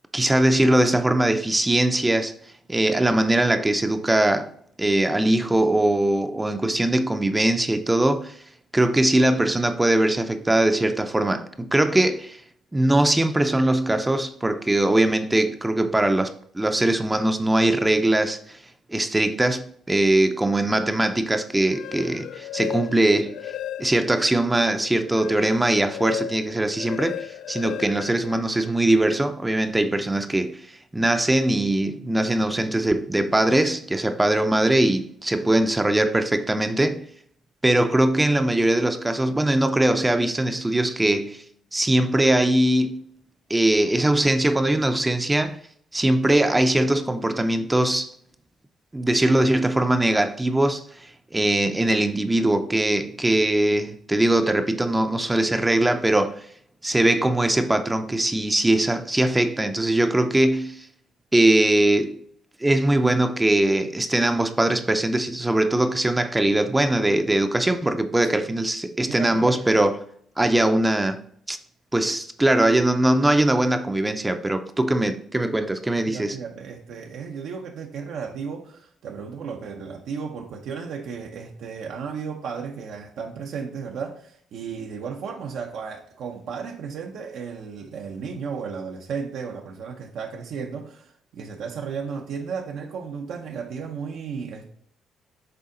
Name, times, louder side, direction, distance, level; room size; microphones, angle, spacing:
voice 1, 0.1-2.3 2.7-4.5 4.8-8.4 8.7-12.4 12.7-18.6 18.9-23.5 23.8-37.1 37.6-41.4 41.7-43.1 43.5-45.6 45.9-48.1 48.9-56.5 56.8-60.9 61.3-62.2 62.6-70.0 70.4-71.2 71.5-71.6 71.9-76.4, right 1 dB, 15° right, 0.5 m, -21 dB
sound 1, 21.5-24.2 24.7-29.0, left 11 dB, 80° left, 0.3 m, -35 dB
voice 2, 69.1-69.8 75.9-94.7, right 6 dB, 80° right, 0.6 m, -34 dB
6.8 x 3.6 x 3.8 m
cardioid pair, 90°, 0 cm